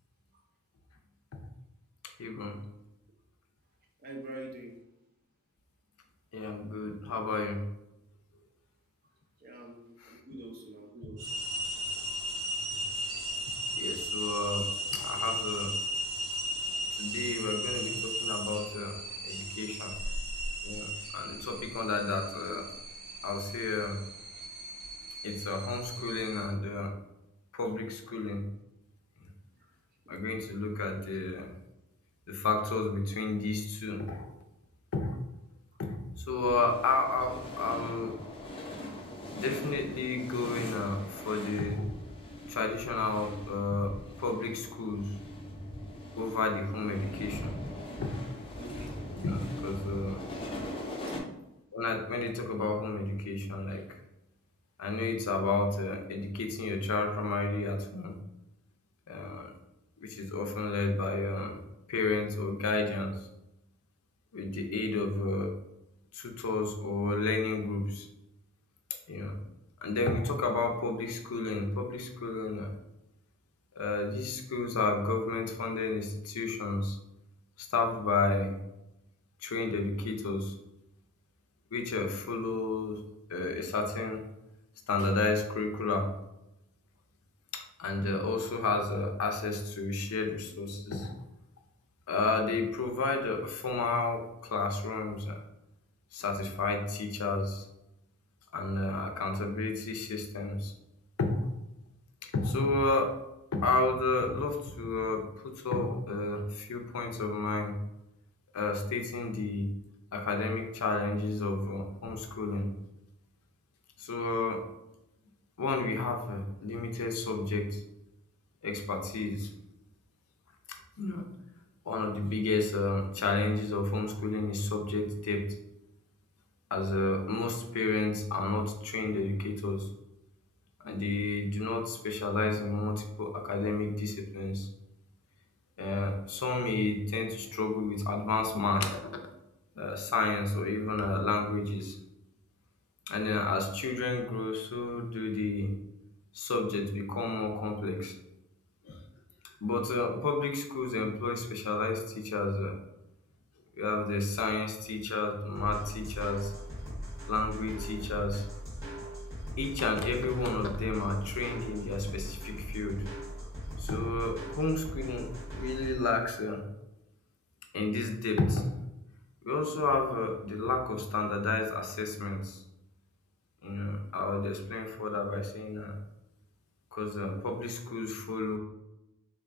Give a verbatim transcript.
Hey, bro. Hi, bro. How you doing? Yeah, I'm good. How about you? Yeah, I'm, I'm good also. I'm good also. Yeah, so um, I have uh, today we're going to be talking about uh, education. Yeah, and the topic under that uh, I'll say uh, it's uh, homeschooling and uh, public schooling. We're going to look at the the factors between these two. So uh, I'll, I'll, I'll definitely go in uh, for the traditional uh, public schools over the home education. Yeah, because uh, when I, when they talk about home education, like I know it's about uh, educating your child primarily at home, uh, which is often led by um, parents or guardians with the aid of uh, tutors or learning groups. You know, and then we talk about public schooling. Public schooling. Uh, Uh, these schools are government funded institutions staffed by trained educators, which uh, follow uh, a certain standardized curricula and uh, also has uh, access to shared resources. Uh, they provide uh, formal classrooms, uh, certified teachers, and uh, accountability systems. So, uh, I would uh, love to uh, put up a few points of mine uh, stating the academic challenges of uh, homeschooling. So, uh, one, we have uh, limited subject expertise. You know, one of the biggest uh, challenges of homeschooling is subject depth, as uh, most parents are not trained educators and they do not specialize in multiple academic disciplines. Uh, some may tend to struggle with advanced math, uh, science, or even uh, languages. And then as children grow, so do the subjects become more complex. But uh, public schools employ specialized teachers. Uh, we have the science teachers, math teachers, language teachers. Each and every one of them are trained in their specific field. So uh, homeschooling really lacks uh, in this depth. We also have uh, the lack of standardized assessments. You know, I would explain further by saying that because uh, public schools follow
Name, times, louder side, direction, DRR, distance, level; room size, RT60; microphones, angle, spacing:
voice 1, 2.2-2.6 6.3-7.6 10.0-10.2 13.8-15.7 16.9-19.0 19.2-19.9 20.6-22.7 23.2-24.0 25.2-26.9 27.5-28.4 30.1-31.5 32.3-34.4 34.9-35.2 35.8-38.3 39.3-41.9 42.5-45.1 46.2-47.5 48.0-48.4 49.1-50.2 51.7-53.8 54.8-58.2 59.1-59.5 60.0-61.6 61.9-63.3 64.3-65.5 66.1-68.1 68.9-69.4 69.8-72.7 73.7-77.0 77.6-78.6 79.4-80.5 81.7-83.0 83.3-84.2 84.9-86.1 87.5-91.2 92.1-95.4 96.1-97.6 98.5-100.7 101.2-101.5 102.2-103.1 103.5-107.8 108.5-109.7 110.1-112.7 114.0-114.6 115.6-117.8 118.6-119.5 120.7-121.2 121.9-125.4 126.7-129.9 130.8-134.7 135.8-138.9 139.8-142.0 143.1-145.7 146.3-148.2 148.8-149.0 149.4-152.8 153.8-156.5 157.3-158.4 159.6-163.1 163.8-166.6 167.7-168.7 169.4-172.6 173.6-176.0 176.9-178.6, left 3 dB, 75° left, 4 dB, 0.5 m, -32 dB
voice 2, 4.0-4.7 9.4-11.4 30.8-30.9 46.8-47.1 48.6-48.9 51.0-51.4, right 1 dB, 45° right, 2 dB, 0.7 m, -45 dB
sound 1, 11.2-26.5, right 1 dB, 80° right, 1.4 m, -36 dB
sound 2, 36.4-51.2, left 1 dB, 25° left, 0.5 m, -41 dB
sound 3, 155.5-165.9, equal, 15° right, 1.4 m, -40 dB
3.7 x 3.3 x 2.5 m, 0.88 s
head